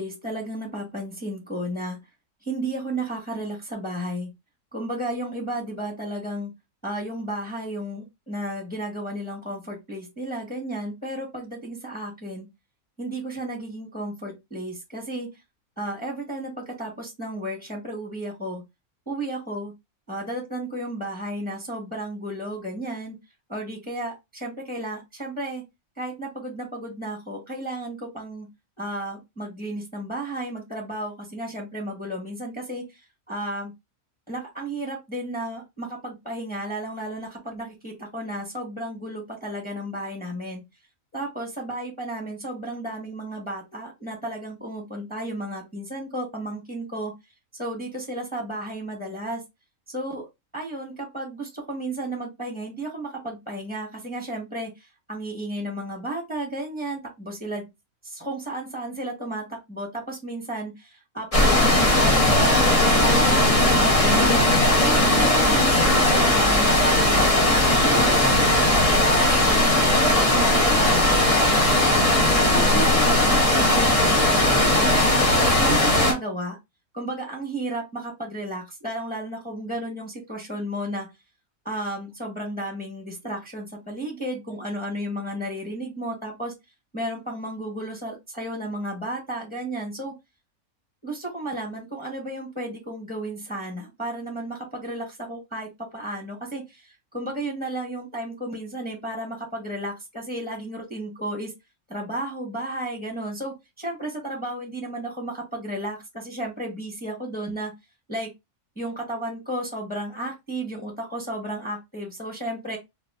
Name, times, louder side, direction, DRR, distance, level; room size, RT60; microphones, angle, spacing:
voice 1, 0.0-2.0 2.4-4.3 4.7-6.5 6.8-12.5 13.0-15.3 15.8-18.6 19.1-19.7 20.1-23.2 23.5-25.6 26.0-28.5 28.8-33.0 33.3-33.7 34.3-40.6 41.1-47.1 47.6-49.4 49.9-50.3 50.5-57.7 58.0-75.2 75.6-76.6 76.9-81.1 81.6-86.5 86.9-90.1 91.0-101.5 101.9-107.7 108.1-108.3 108.8-112.8, right 1 dB, 5° left, -1 dB, 1.1 m, -33 dB
sound 1, 61.3-76.1, left 1 dB, 30° left, 0.8 m, -18 dB
4.1 x 2.5 x 2.4 m, 0.21 s
omnidirectional pair, 1.5 m